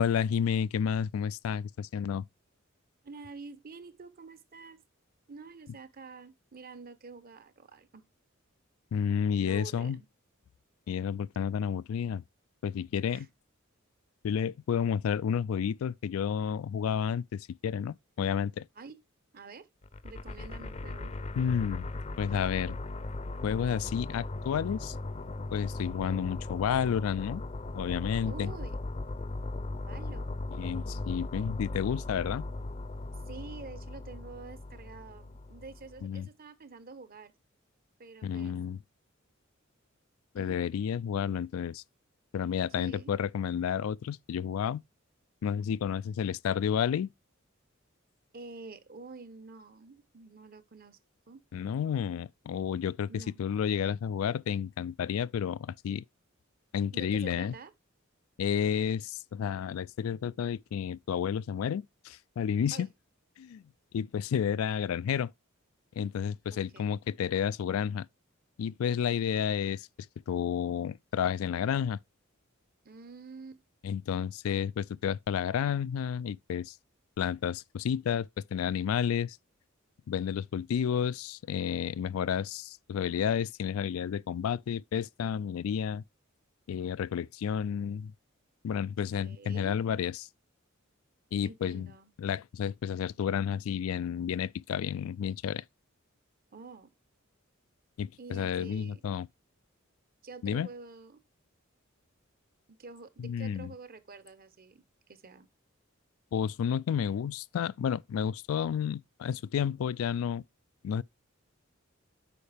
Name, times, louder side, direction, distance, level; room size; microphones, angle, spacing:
voice 1, 0.0-2.2 8.9-10.0 10.9-12.2 12.6-13.3 14.2-18.6 21.4-21.9 22.2-22.8 23.4-24.9 25.5-27.4 27.7-28.5 30.6-32.4 36.0-36.3 38.2-38.8 40.3-41.8 42.3-44.8 45.4-47.1 51.5-56.0 56.7-57.5 58.4-62.9 63.4-63.6 63.9-65.3 66.0-68.1 68.6-69.9 70.3-72.0 73.8-76.8 77.2-79.4 80.1-86.0 86.7-88.1 88.6-90.3 91.3-91.9 92.2-95.6 98.0-99.3 100.4-100.7 103.2-103.7 106.3-110.4 110.8-111.0, left 8 dB, 85° left, 0.3 m, -31 dB
voice 2, 3.0-4.8 5.3-8.0 9.4-10.1 13.1-13.3 18.8-19.0 19.3-19.7 20.0-21.1 28.3-28.8 29.8-30.4 33.3-37.3 38.0-38.5 40.3-40.6 42.8-43.1 48.3-51.0 51.3-51.4 53.1-53.4 56.9-57.7 62.7-62.9 66.7-67.0 72.8-73.6 88.7-89.8 91.4-92.1 96.5-96.9 98.2-99.0 100.2-101.2 102.7-105.5, right 4 dB, 45° right, 0.8 m, -48 dB
sound 1, 19.8-36.0, left 2 dB, 30° left, 0.6 m, -38 dB
8.5 x 5.6 x 3.4 m
head